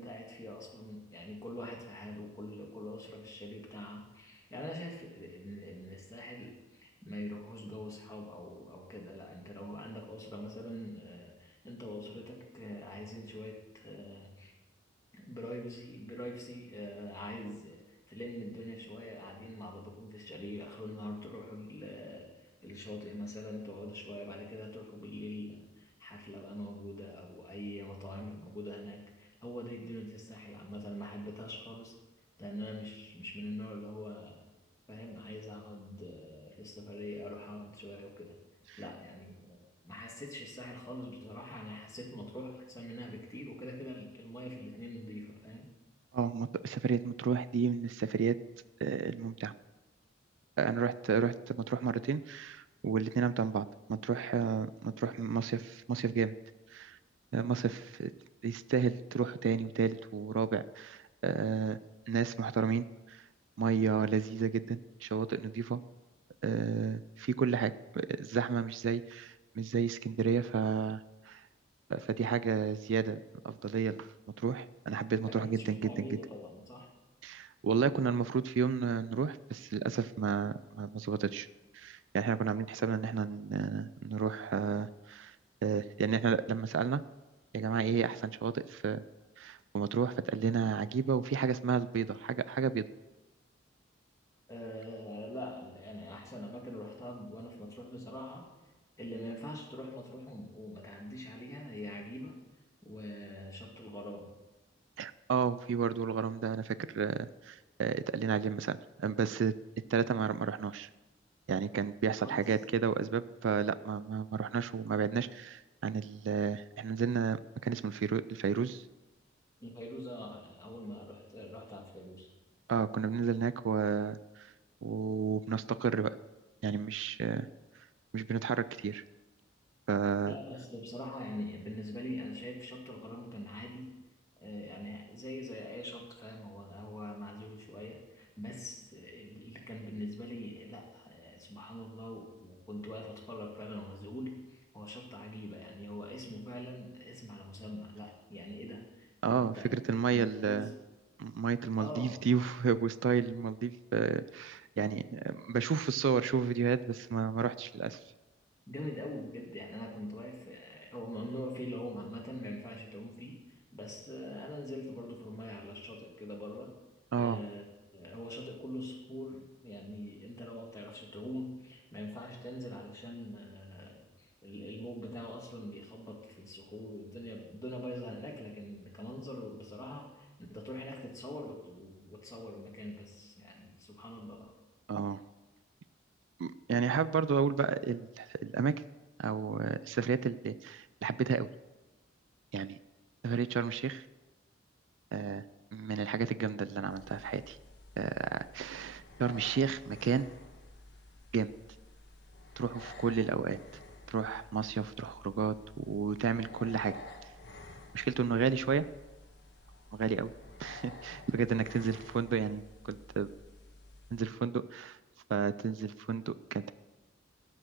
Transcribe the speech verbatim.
بتاعت فيها أصلا، يعني كل واحد في حاله، وكل كل أسرة في الشاليه بتاعها. يعني أنا شايف إن إن الساحل ما يروحوش جو صحاب أو أو كده. لأ، أنت لو عندك أسرة مثلا، آه، أنت وأسرتك آه، عايزين شوية برايفسي برايفسي عايز تلم الدنيا شوية، قاعدين مع بعضكم في الشاليه، آخر النهار تروحوا ال- الشاطئ مثلا، تقعدوا شوية، بعد كده تروحوا بالليل حفلة بقى موجودة أو أي مطاعم موجودة هناك. هو دي دنيا الساحل عامة. ما حبيتهاش خالص، لأن أنا مش مش من النوع اللي هو فاهم عايز أقعد آه، في السفرية أروح أقعد شوية وكده. لأ يعني، ما حسيتش الساحل خالص بصراحة. أنا حسيت مطروح أحسن منها بكتير، وكده كده المية في الاتنين نضيفة، فاهم؟ اه مط- سفرية مطروح دي من السفريات آه، الممتعة. أنا رحت رحت مطروح مرتين، والاتنين أمتع من بعض. مطروح آه، مطروح مصيف مصيف جامد. آه، مصيف يستاهل تروح تاني وتالت ورابع. آه، ناس محترمين، مية لذيذة جدا، شواطئ نظيفة، آه، في كل حاجة. الزحمة مش زي مش زي اسكندرية. ف... فدي حاجة زيادة أفضلية لمطروح. أنا حبيت ما مطروح كانتش جدا جدا جدا. فاضية طبعا، صح؟ والله كنا المفروض في يوم نروح، بس للأسف ما ما ما ظبطتش. يعني احنا كنا عاملين حسابنا إن احنا ن- نروح. آه، آه، يعني احنا لما سألنا يا جماعة ايه أحسن شواطئ في في مطروح، فتقال لنا عجيبة، وفي حاجة اسمها البيضة، حاجة حاجة بيضة. أه لا، يعني احسن اماكن روحتها ب- وانا في مطروح بصراحه، اللي ما ينفعش تروح مطروح وم- وما تعديش عليها هي عجيبه وشط الغرام. اه وفي برضه الغرام ده أنا فاكر. آه، آه، اتقال لنا عليه مثلا، بس التلاتة ما ما رحناش. يعني كان بيحصل حاجات خالص. كده وأسباب، فلا ما ما, ما رحناش وما بعدناش عن ال احنا نزلنا مكان اسمه الفيرو- الفيروز. الفيروزه، اول ما رحت رحت على الفيروز. اه كنا بننزل هناك و... وبنستقر بقى. يعني مش مش بنتحرك كتير. ف لا بس بصراحه يعني بالنسبه لي انا شايف شط الغرام كان عادي. أه يعني زي زي اي شط، فاهم؟ هو هو معزول شويه، بس اللي كان بالنسبه لي لا، آه، سبحان الله، وكنت واقف اتفرج فعلا ومذهول. هو شط عجيبه، يعني هو اسمه فعلا اسم على مسمى. لا يعني ايه ده؟ اه انت فكرة المية ال... بتنزل. مية المالديف اه دي و... وستايل المالديف. آه، يعني آه، بشوف في الصور، شوف فيديوهات، بس ما ما رحتش للأسف. جامد قوي بجد. يعني انا كنت واقف، آه، هو ممنوع فيه العوم عامه، ما ينفعش تعوم فيه. بس آه، انا نزلت برضو في الميه على الشاطئ كده بره. اه آه، هو شاطئ كله صخور، يعني انت لو ما بتعرفش تعوم ما ينفعش تنزل، علشان آه، ال- الموج بتاعه اصلا بيخبط في الصخور، والدنيا الدنيا بايظه هناك. لكن كمنظر بصراحه، انت تروح هناك تتصور وت- وتصور المكان، بس يعني سبحان الله. اه يعني حابب برضو أقول بقى ال... الأماكن أو السفريات اللي, اللي حبيتها قوي. يعني سفرية شرم الشيخ آه، من الحاجات الجامدة اللي أنا عملتها في حياتي. آه، شرم الشيخ مكان جامد، تروحوا في كل الأوقات، تروح مصيف، تروح خروجات، وتعمل كل حاجة. مشكلته إنه غالي شوية، غالي قوي. فكرة إنك تنزل في فندق، يعني كنت تنزل في فندق، فتنزل في فندق كانت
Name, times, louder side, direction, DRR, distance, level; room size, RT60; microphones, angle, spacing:
voice 1, 0.0-14.5 15.1-32.0 32.4-34.4 34.9-38.4 38.8-45.7 75.3-76.9 94.5-98.4 99.0-102.3 102.8-104.3 112.2-112.5 119.6-122.3 130.3-133.9 134.4-149.7 150.1-150.7 151.8-152.4 158.7-166.7 167.2-167.6 167.9-184.5, left 1 dB, 15° left, -1 dB, 2.1 m, -44 dB
voice 2, 46.1-48.4 48.8-49.5 50.6-56.3 56.7-57.0 57.3-58.1 58.4-61.8 62.1-63.2 63.6-65.8 66.4-71.0 71.3-71.4 71.9-73.2 73.4-74.1 74.4-76.1 77.2-81.5 81.7-85.3 85.6-87.0 87.5-89.0 89.4-92.9 105.0-109.5 109.9-110.9 111.5-118.8 122.7-124.2 124.8-126.1 126.6-127.5 128.1-129.0 129.9-130.3 149.2-150.7 151.2-158.0 167.1-167.4 184.9-185.2 186.4-188.7 189.2-191.5 192.5-192.8 193.2-194.0 195.1-195.4 195.7-197.6 198.0-200.3 201.3-201.5 202.6-203.6 204.1-207.0 207.9-208.8 209.9-210.3 210.6-213.3 214.1-215.0 215.3-216.7, right 6 dB, 80° right, 17 dB, 0.4 m, -32 dB
sound 1, 196.9-214.2, left 2 dB, 65° left, 1.4 m, -52 dB
12.5 x 6.2 x 6.6 m, 1.1 s
head